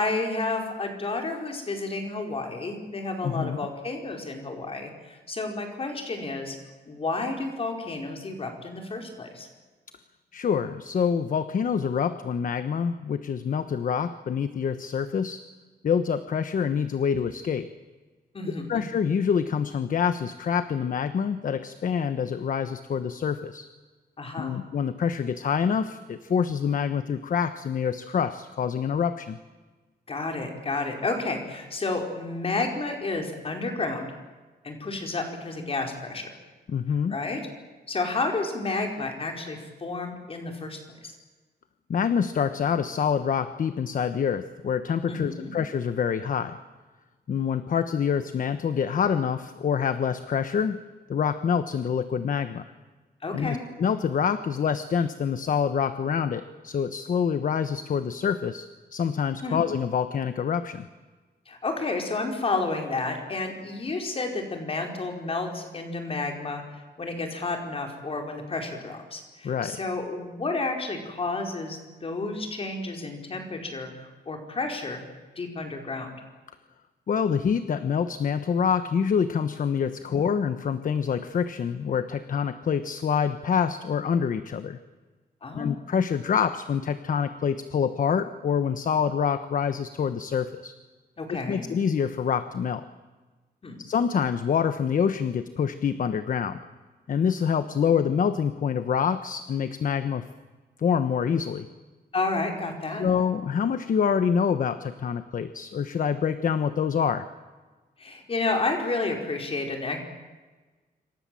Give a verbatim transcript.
I have a daughter who's visiting Hawaii. They have a lot of Mhm. volcanoes in Hawaii. So my question is, why do volcanoes erupt in the first place? Sure. So volcanoes erupt when magma, which is melted rock beneath the Earth's surface, builds up pressure and needs a way to escape. This Hmm. pressure usually comes from gases trapped in the magma that expand as it rises toward the surface. Now, Aha. when the pressure gets high enough, it forces the magma through cracks in the Earth's crust, causing an eruption. Got it. Got it. Okay. So magma is underground and pushes up because of gas pressure, Hmm. right? So how does magma actually form in the first place? Magma starts out as solid rock deep inside the Earth, where temperatures and Hmm. pressures are very high. And when parts of the Earth's mantle get hot enough or have less pressure, the rock melts into liquid magma. And this Okay. melted rock is less dense than the solid rock around it, so it slowly rises toward the surface, sometimes Hmm. causing a volcanic eruption. Okay, so I'm following that. And you said that the mantle melts into magma when it gets hot enough or when the pressure drops. Right. So, what actually causes those changes in temperature or pressure deep underground? Well, the heat that melts mantle rock usually comes from the Earth's core and from things like friction, where tectonic plates slide past or under each other. And Oh, pressure drops when tectonic plates pull apart or when solid rock rises toward the surface. This makes it okay. easier for rock to melt. Hmm. Sometimes water from the ocean gets pushed deep underground, and this helps lower the melting point of rocks and makes magma f- form more easily. All right, got that. So, how much do you already know about tectonic plates, or should I break down what those are? You know, I'd really appreciate an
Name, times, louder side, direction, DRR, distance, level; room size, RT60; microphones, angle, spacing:
voice 1, 0.0-6.6 6.9-9.5 18.3-18.8 24.2-24.6 30.1-34.1 34.6-36.3 37.1-37.4 37.9-41.1 45.1-45.5 53.2-53.6 59.4-59.6 61.5-75.0 75.4-76.1 80.1-80.2 85.4-85.8 91.2-91.7 93.6-93.8 102.1-103.1 108.0-110.0, left 3 dB, 35° left, 3 dB, 4.7 m, -31 dB
voice 2, 3.2-3.6 10.3-15.4 15.8-17.7 18.7-23.7 24.4-29.4 36.7-37.2 41.9-46.6 47.3-50.8 51.1-52.6 53.3-60.9 69.4-69.8 77.1-84.8 85.5-90.7 91.5-92.8 93.8-96.6 97.1-100.2 100.8-101.7 103.0-107.3, left 7 dB, 50° left, 11 dB, 1.1 m, -26 dB
27.5 x 25.0 x 7.7 m, 1.3 s
wide cardioid pair, 170°, 17 cm